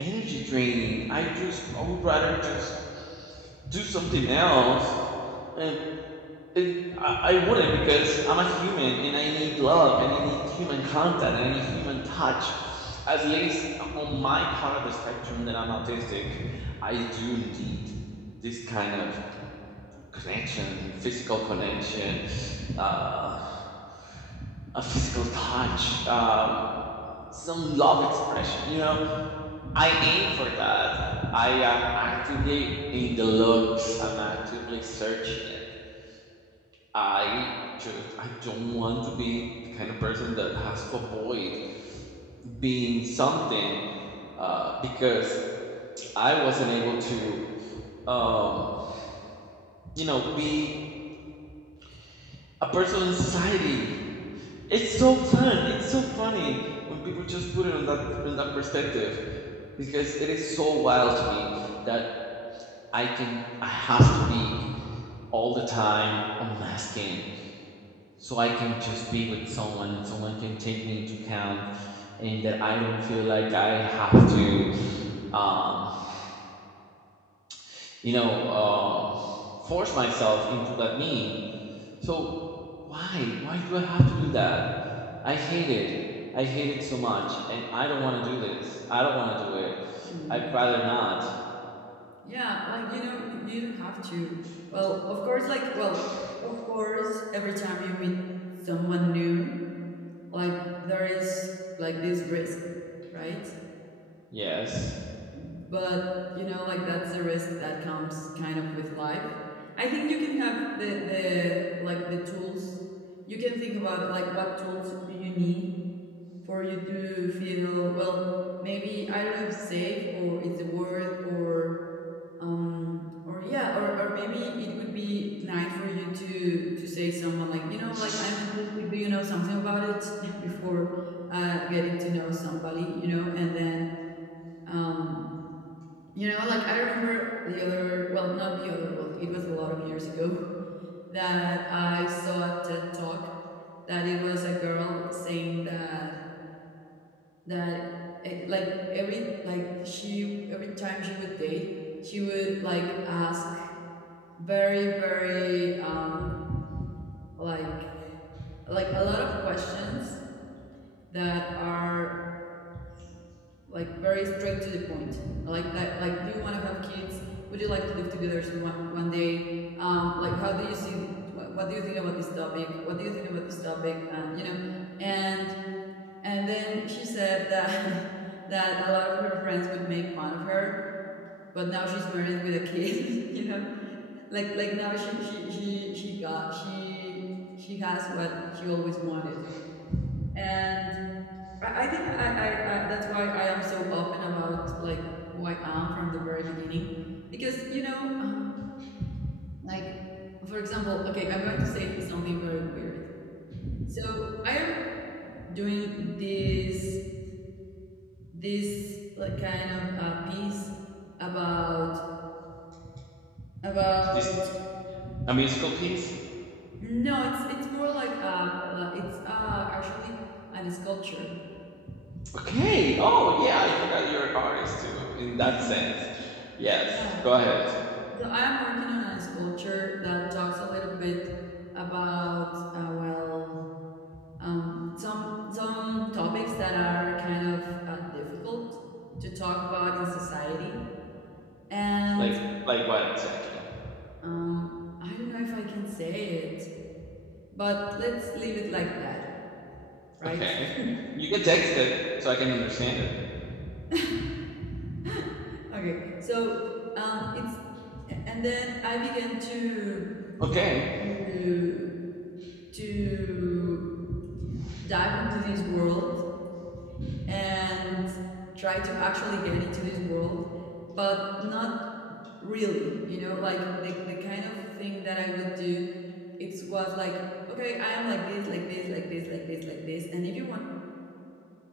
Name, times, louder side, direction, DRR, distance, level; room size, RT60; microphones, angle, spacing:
voice 1, 0.0-5.0 5.3-5.8 6.5-17.8 18.4-19.2 20.1-23.7 24.0-26.8 27.3-29.2 29.6-35.6 36.1-36.2 36.9-37.5 37.8-42.0 42.4-44.0 44.4-45.4 46.0-47.7 48.1-49.1 50.0-50.7 51.8-54.0 54.3-59.4 59.8-62.0 62.5-62.6 62.9-65.0 65.3-67.5 68.2-76.4 77.7-81.4 82.0-82.3 82.9-84.6 85.2-85.9 86.3-91.4 94.4-94.5 95.9-96.2 104.3-105.0 127.9-128.3 156.7-156.8 189.4-189.6 189.9-190.3 198.8-198.9 201.5-201.6 203.6-203.9 206.4-206.6 214.1-214.3 215.2-216.1 222.3-227.8 239.1-239.2 242.2-242.3 242.7-243.6 250.3-250.7 251.2-251.9 252.2-253.1 253.6-253.7 254.6-255.1 258.1-258.2 260.4-260.9 262.4-262.5 263.0-263.1 264.3-264.9 267.0-267.4, right 1 dB, 20° right, -1 dB, 0.4 m, -27 dB
voice 2, 90.0-90.4 92.2-94.4 94.7-96.1 96.4-98.2 98.6-99.6 100.3-101.5 101.8-102.5 103.1-103.4 105.3-109.3 109.8-112.8 113.3-115.7 116.5-118.3 118.6-121.7 122.4-130.9 131.3-133.9 134.7-135.4 136.1-140.5 141.1-143.3 143.9-146.2 147.5-147.8 148.2-151.7 152.0-153.7 154.4-156.3 157.4-157.7 158.7-160.1 161.1-162.2 163.6-169.5 169.8-171.1 171.3-174.6 175.0-175.5 176.2-178.1 178.5-180.8 181.5-184.0 184.3-187.3 187.6-189.4 190.3-191.0 191.6-195.0 195.3-196.9 197.3-198.5 199.6-199.9 200.4-203.0 203.9-204.8 205.2-207.0 208.3-210.7 211.2-212.0 213.6-214.5 216.8-220.2 220.5-221.4 225.4-225.8 226.9-227.2 228.1-231.2 231.7-233.6 234.4-238.6 239.2-240.8 241.7-242.4 244.2-244.7 245.0-246.5 247.5-249.3 250.2-250.9 251.4-251.7 253.9-254.2 255.0-256.6 256.9-257.5 258.1-260.2 261.0-261.9 262.7-263.9 264.8-266.1 267.3-268.2 268.6-270.4 270.9-271.8 272.1-275.9 276.4-280.6, right 1 dB, 40° right, -1 dB, 1.1 m, -30 dB
13.0 x 5.1 x 3.1 m, 3.0 s
head